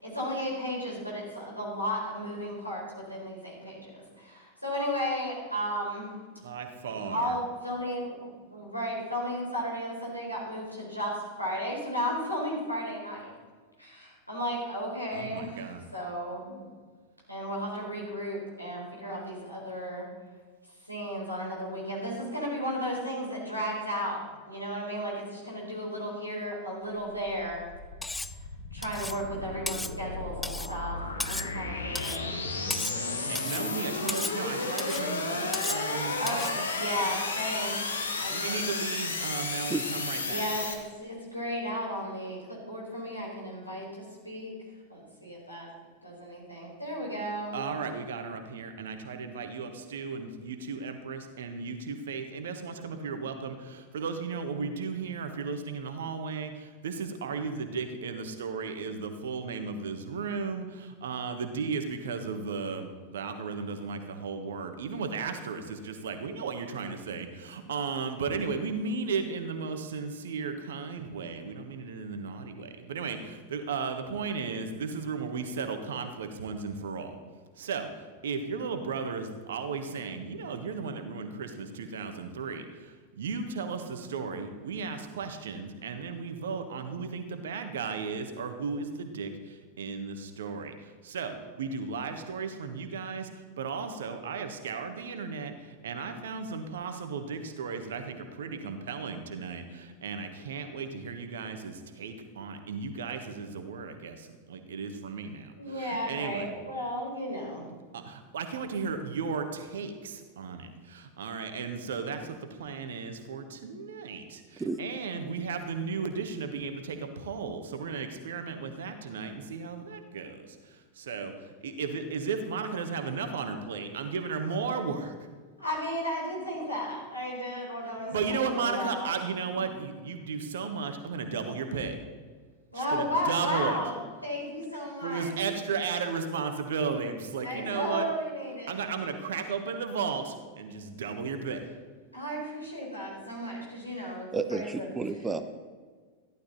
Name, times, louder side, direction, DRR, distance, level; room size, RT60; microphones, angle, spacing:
voice 1, 0.0-6.2 6.8-13.3 13.8-16.5 17.3-20.1 20.8-27.7 28.3-28.4 28.7-32.6 36.2-37.8 38.1-38.8 40.2-44.5 44.9-45.7 46.0-47.6 105.6-107.7 125.6-129.1 132.7-135.3 137.4-138.8 142.1-144.9, equal, 90° left, -4 dB, 4.3 m, -34 dB
voice 2, 6.4-7.4 15.1-15.8 33.0-36.7 36.9-37.2 38.3-40.5 47.5-77.2 77.6-106.5 107.9-125.1 128.1-132.0 132.7-133.8 135.0-138.1 138.7-141.7, right 5 dB, 60° right, 7 dB, 1.4 m, -35 dB
sound 1, 27.0-40.7, left 3 dB, 70° left, 1.5 m, -33 dB
Cutlery silverware, 28.0-28.4 28.8-29.2 29.7-30.0 30.4-30.7 31.2-31.6 32.0-32.2 32.7-33.1 33.4-33.7 34.1-34.4 34.8-35.1 35.5-35.9 36.3-36.6, left 2 dB, 5° left, 0.3 m, -35 dB
voice 3, 144.3-145.4, right 3 dB, 15° right, 9 dB, 0.9 m, -31 dB
14.5 x 11.5 x 4.2 m, 1.5 s
figure-of-eight pair, 90°, 0 cm